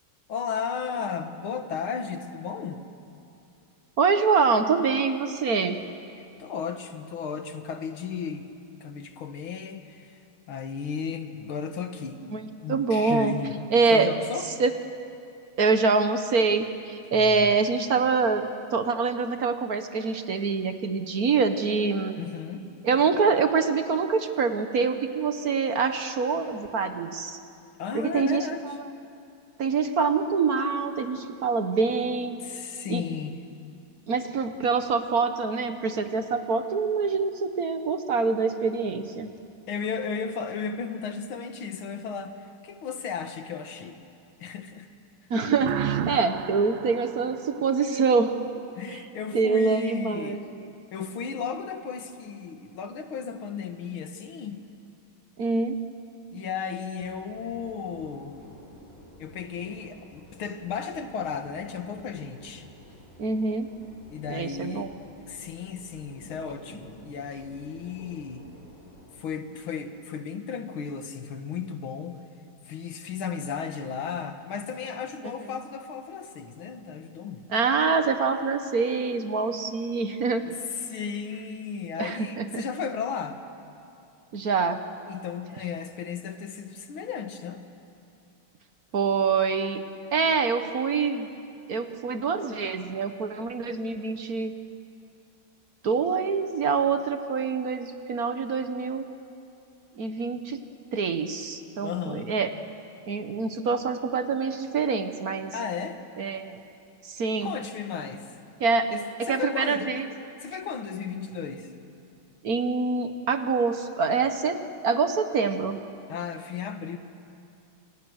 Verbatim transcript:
Olá, boa tarde, tudo bom? Oi, João, tô bem, e você? Tô ótimo, tô ótimo. Acabei de, acabei de comer, aí agora eu tô aqui. Muito bom. Você já É, almoçou? cê- eu já almocei. É, a gente tava, tô- tava lembrando daquela conversa que a gente teve aquele dia de. Uhum. Eu nunca, eu percebi que eu nunca te perguntei o que que você achou de Paris. Porque Ah, é tem gente que verdade. fala, tem gente que fala muito mal, tem gente que fala bem. E, Sim. mas por- pela sua foto, né? Por você ter essa foto, eu imagino que você tenha gostado da experiência. Eu ia, eu ia, fa- eu ia perguntar justamente isso. Eu ia falar, o que que você acha que eu achei? É, eu tenho essa suposição Eu pela fui, imagem. eu fui logo depois que, logo depois da pandemia, assim, Hum, e aí eu Eu peguei te- baixa temporada, né? Tinha pouca gente. uhum. E É, isso é bom. daí, sim, sim, isso é ótimo. E aí foi foi foi bem tranquilo assim, foi muito bom. Fiz fiz amizade lá, mas também ajudou o Uhum. fato de eu falar francês, né? Ajudou muito. Ah, você fala francês, moi aussi. Sim, aí você já foi pra lá? Já. Então é, a experiência deve ter sido semelhante, não? Foi. É, eu fui. Eu fui duas vezes, né? Eu fui uma em dois mil e vinte e dois e a outra foi em dois, final de dois mil e vinte e três. Então foi. Aham. É, em, em situações completamente diferentes, mas Ah, é? é, sim. Conte-me mais. Que é, Porque é que você é a foi primeira quando? vez Você foi quando, dois mil e vinte e dois? em agosto, é set... agosto, setembro. Ah, eu fui em abril.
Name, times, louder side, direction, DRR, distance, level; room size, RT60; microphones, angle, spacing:
voice 1, 0.3-2.8 6.4-8.5 8.8-10.2 10.5-13.5 13.9-14.4 17.1-17.3 22.2-22.7 27.8-28.7 32.4-33.4 39.7-42.3 42.6-44.0 44.4-44.9 48.8-50.4 50.9-54.6 56.3-58.4 59.2-62.7 64.1-64.9 65.3-68.5 69.2-72.2 72.7-77.5 80.9-83.4 85.1-87.6 101.8-102.3 105.5-106.0 107.4-108.3 108.9-110.0 110.4-111.7 116.1-117.0, left 6 dB, 85° left, 7 dB, 2.3 m, -34 dB
voice 2, 4.0-5.8 12.3-13.3 13.7-14.1 14.4-14.7 15.6-18.4 18.7-22.2 22.8-27.4 27.9-28.9 29.6-32.4 32.9-33.0 34.1-39.3 45.3-48.3 48.9-49.1 49.3-50.7 55.4-55.8 63.2-63.7 64.3-65.0 75.2-75.6 77.5-80.4 82.0-82.6 84.3-84.8 88.9-89.8 90.1-91.3 91.7-94.5 95.8-99.1 99.9-100.6 100.9-102.5 103.1-105.6 106.2-106.6 107.0-107.6 108.6-108.9 109.2-110.1 110.5-110.6 112.4-115.8, right 4 dB, 50° right, 8 dB, 1.4 m, -25 dB
sound 1, 45.6-48.3, right 10 dB, 85° right, 1.7 m, -33 dB
Tram in Berlin, 57.0-69.2, equal, 30° left, 7.3 m, -51 dB
29.0 x 27.5 x 6.4 m, 2.6 s
omnidirectional pair, 2.2 m